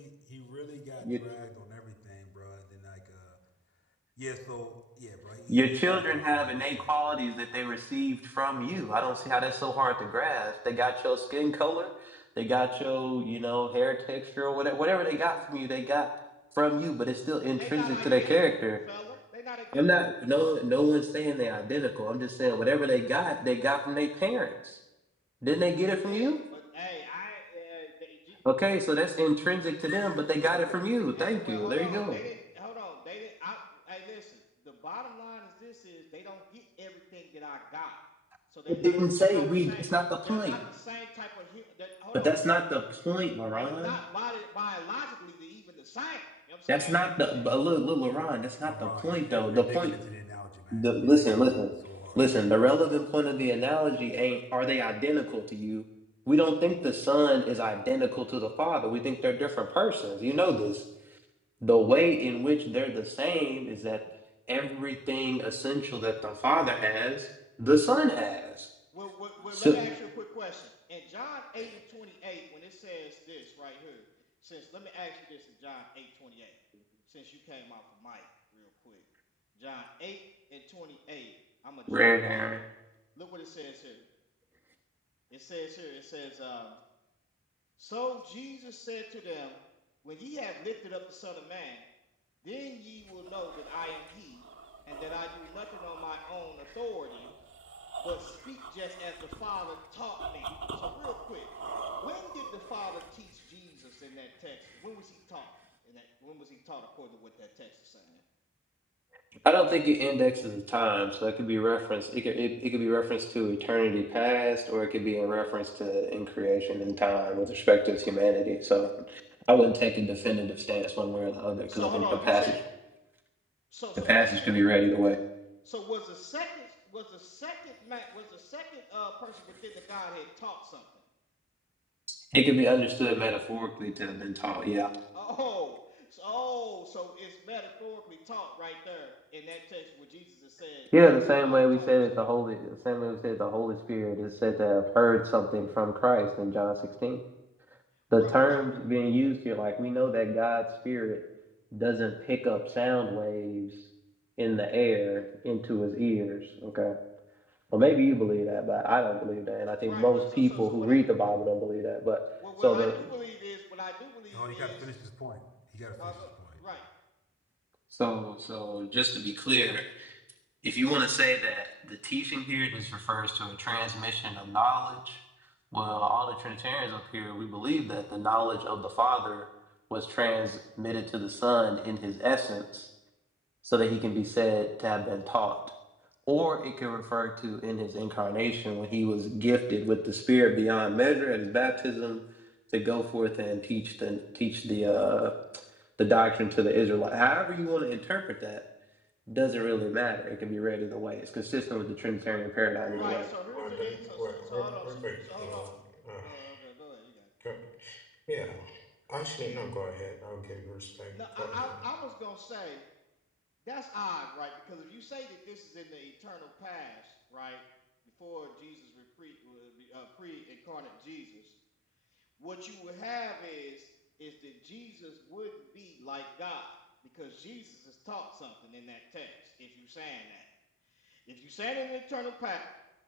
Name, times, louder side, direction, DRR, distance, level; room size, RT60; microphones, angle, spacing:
voice 1, 0.0-3.4 4.2-6.9 29.8-30.2 48.7-52.2 164.3-165.4 165.7-166.5, left 2 dB, 70° left, 5 dB, 2.5 m, -43 dB
voice 2, 5.5-16.1 16.5-18.8 19.7-24.8 25.4-26.4 28.4-32.2 38.7-40.6 42.1-43.9 46.7-49.9 50.7-51.7 52.1-55.8 56.3-60.8 61.6-64.0 64.5-67.3 67.6-68.7 69.5-69.8 81.9-82.6 109.4-119.2 119.5-122.5 124.0-125.2 132.1-134.9 140.9-147.2 148.1-151.2 151.7-153.9 154.4-157.0 157.7-162.2 162.6-162.9 167.9-170.2 170.6-175.2 175.7-179.5 179.9-182.9 183.6-185.6 186.3-192.2 192.7-195.6 196.0-198.6 199.3-203.2, equal, 10° right, 5 dB, 1.4 m, -28 dB
voice 3, 17.6-18.6 18.9-19.9 20.4-20.5 26.0-28.4 31.1-34.4 34.6-38.0 38.5-39.8 40.2-42.3 43.6-47.5 68.9-74.0 74.4-76.5 77.1-78.2 78.5-79.0 79.6-80.2 80.5-81.3 81.6-82.6 83.2-84.0 85.3-86.8 87.8-89.6 90.0-91.8 92.4-94.4 94.9-97.3 98.0-101.5 102.0-105.5 105.8-108.2 121.7-122.6 123.7-124.5 125.6-130.8 135.1-140.9 141.4-141.9 148.2-148.6 159.8-161.0 162.4-164.8 166.0-166.3 166.6-166.8 202.9-204.9 205.2-205.7 206.2-207.3 211.1-212.8 213.7-217.6 218.2-221.5 222.1-223.9 224.2-226.8 227.1-230.5 230.9-232.6, left 3 dB, 35° left, 4 dB, 1.5 m, -41 dB
sound 1, 93.0-103.3, right 4 dB, 90° right, 2.4 m, -43 dB
voice 4, 203.5-205.8 206.0-206.7 207.4-208.8 209.1-211.7, equal, 10° left, 4 dB, 5.1 m, -40 dB
22.5 x 20.0 x 7.6 m, 0.95 s
head